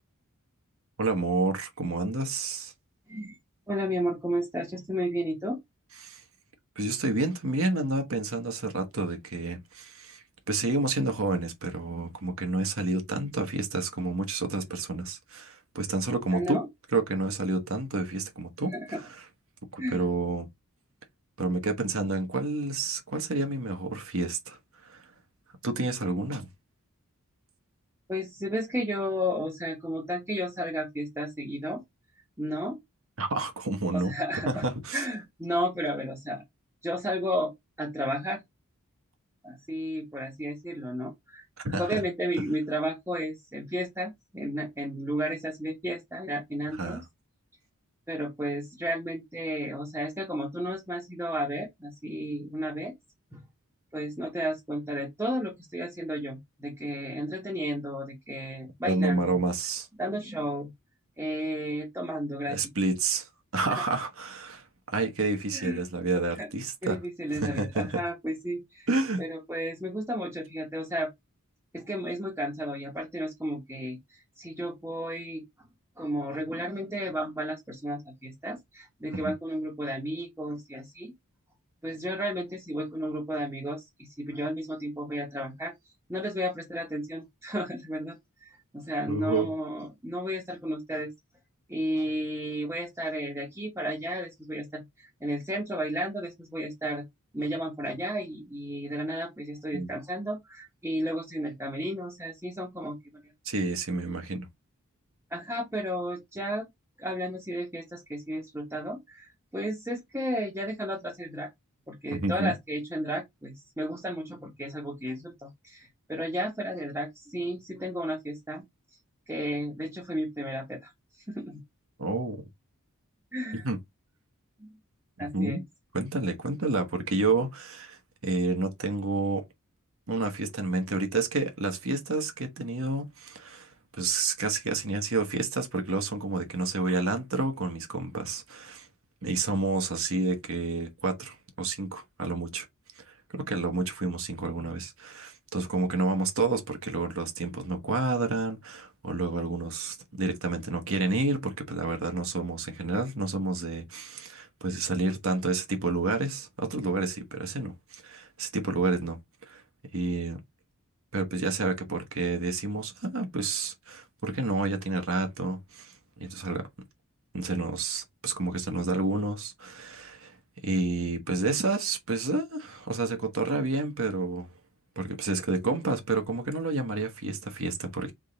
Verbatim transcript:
Hola amor, ¿cómo andas? Hola, mi amor, ¿cómo estás? Yo estoy muy bien, ¿y tú? Pues yo estoy bien también, andaba pensando hace rato de que pues seguimos siendo jóvenes, pero como que no he salido tanto a fiestas como muchas otras personas. Pues tan solo ¿Ah, como tú, no? creo que no he salido tanto de fiesta como tú, poco- pero, pero me quedé pensando en cuál, es- cuál sería mi mejor fiesta. ¿Tú tienes alguna? Pues si ves que yo, o sea, como tal que yo salga a fiestas seguido, ¿no? Ah, ¿cómo O sea, no? no, pero a ver, o sea, yo salgo a trabajar, así, por así decirlo, ¿no? Pues obviamente mi, mi trabajo es en fiestas, en, en lugares así de fiesta, en, en Ajá. antros, pero pues realmente, o sea, es que como tú nos me has ido a ver así una vez, pues no te das cuenta de todo lo que estoy haciendo yo, de que entreteniendo, de que Dando bailando, maromas, dando show, eh, tomando gratis. splits. Ay, qué difícil es la vida de Qué artista. difícil es la vida. Ajá, pues sí, pero pues me gusta mucho, fíjate, o sea, es que es muy cansado y aparte no es como que si yo voy, como regularmente van, van las personas a fiestas, de que van Ujú. con un grupo de amigos y así. Pues yo realmente si voy con un grupo de amigos y si yo al mismo tiempo voy a trabajar, no les voy a prestar atención, de verdad. O sea, Ujú. no, no voy a estar con ustedes. Y voy a estar eh, de aquí para allá, después voy a estar en el centro bailando, después voy a estar, me llaman por allá y, y de la nada pues ya estoy descansando y luego estoy en el camerino, o sea, sí son como que varias Sí, sí, me imagino. Ajá, pero ya hablando así de fiestas que sí he disfrutado, pues es que ya dejando atrás el drag, porque todas las que he hecho en drag, pues me gustan mucho porque es algo que disfruto. Pero ya fuera de drag, sí, sí tengo una fiesta que de hecho fue mi primera peda. Oh. Ujú. Así Ujú. es. Cuéntale, cuéntala, porque yo eh, no tengo una fiesta en mente ahorita. Es que las fiestas que he tenido, pues casi casi ni han sido fiestas, porque luego son como de que no se voy al antro con mis compas. Y somos así de que cuatro o cinco, a lo mucho. Creo que a lo mucho fuimos cinco alguna vez. Entonces como que no vamos todos porque luego los tiempos no cuadran o luego algunos directamente no quieren ir porque pues la verdad no somos en general, no somos de pues de salir tanto a ese tipo de lugares. A otros lugares sí, pero ese no. Ese tipo de lugares no. Y pero pues ya sabe que porque decimos, ah, pues, ¿por qué no? Ya tiene rato. Y entonces ahora se nos, pues como que se nos da algunos. Y pues de esas, pues, ah, o sea, se cotorra bien, pero, porque pues es que de compas, pero como que no lo llamaría fiesta, fiesta, porque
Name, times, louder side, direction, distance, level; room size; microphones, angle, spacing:
voice 1, 1.0-2.7 6.0-6.2 6.8-16.6 16.9-19.1 19.9-20.5 21.4-24.6 24.8-25.0 25.6-26.4 33.2-34.1 34.5-35.0 41.6-42.0 46.8-47.0 58.9-59.9 62.5-67.0 67.4-68.0 68.9-69.2 79.2-79.3 89.1-89.5 99.7-99.9 103.4-104.5 112.1-112.5 122.0-122.4 123.6-123.8 125.3-125.6 125.9-129.4 130.1-133.7 134.0-138.9 139.2-142.6 143.0-143.1 143.3-159.2 159.5-159.6 159.9-160.4 161.1-166.6 167.3-170.3 170.6-174.5 175.0-178.1, right 3 dB, 65° right, 1.1 m, -29 dB
voice 2, 3.7-5.6 16.3-16.7 18.7-19.0 19.8-20.0 28.1-31.8 32.4-32.8 33.9-34.6 34.9-36.4 36.8-37.5 37.8-38.4 39.4-41.4 41.8-47.0 48.1-52.9 53.3-53.4 53.9-59.4 60.0-60.7 61.2-62.6 63.7-63.8 65.5-65.8 66.4-66.5 66.8-68.9 69.2-71.1 71.7-75.4 76.0-81.1 81.8-85.7 86.1-91.1 91.7-97.0 97.3-103.0 105.3-106.7 107.0-111.5 111.9-118.7 119.3-120.9 121.3-121.6 123.3-123.7 124.6-124.7 125.2-125.6, equal, 10° right, 1.1 m, -33 dB
3.6 x 3.5 x 3.9 m
head